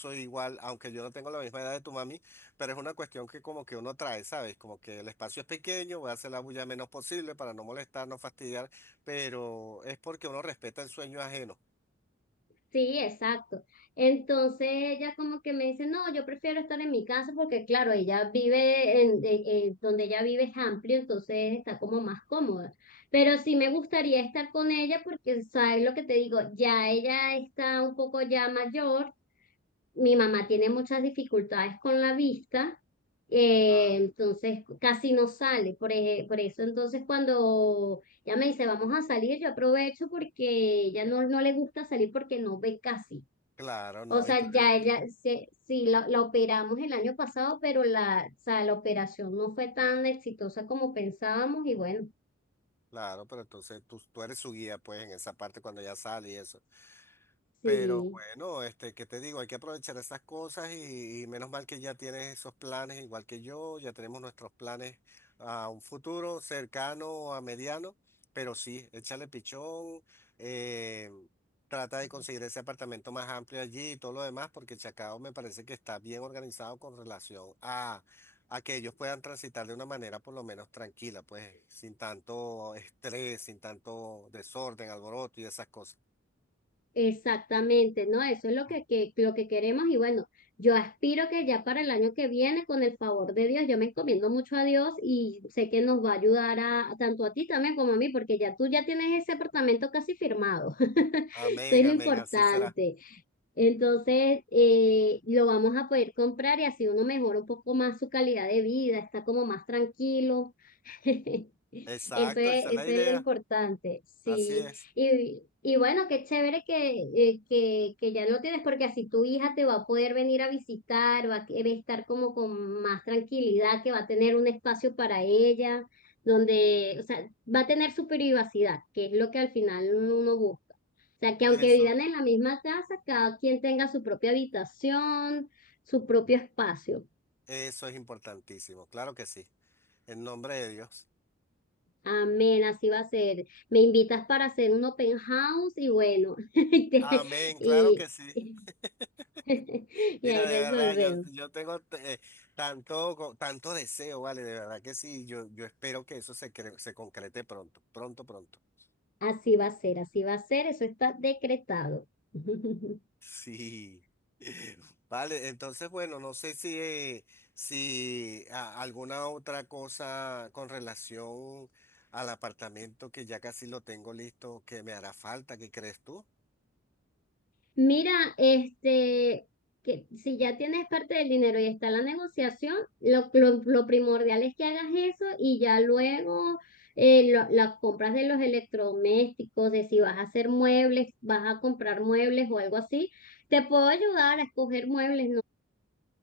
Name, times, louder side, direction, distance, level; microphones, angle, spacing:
voice 1, 0.0-11.5 33.7-34.0 43.6-44.6 52.9-57.2 57.6-67.9 68.3-71.3 71.7-85.9 88.7-88.8 101.3-102.3 102.5-102.7 111.9-113.2 114.3-114.8 131.5-131.9 137.5-139.5 140.1-141.0 147.0-148.3 148.8-148.9 150.2-158.5 158.8-158.9 163.2-164.0 164.4-176.2, left 2 dB, 10° left, 3.1 m, -40 dB
voice 2, 12.7-13.6 14.0-29.1 30.0-32.8 33.3-38.0 38.3-43.2 44.1-52.1 57.6-58.1 87.0-90.3 90.6-102.9 103.6-110.5 110.9-111.5 111.7-111.9 112.2-114.0 114.3-114.7 115.0-125.9 126.3-130.6 131.2-135.5 135.9-137.0 142.0-148.0 149.5-151.2 159.2-162.0 162.3-163.0 177.8-179.4 179.9-186.6 187.0-195.4, left 3 dB, 45° left, 1.4 m, -27 dB
head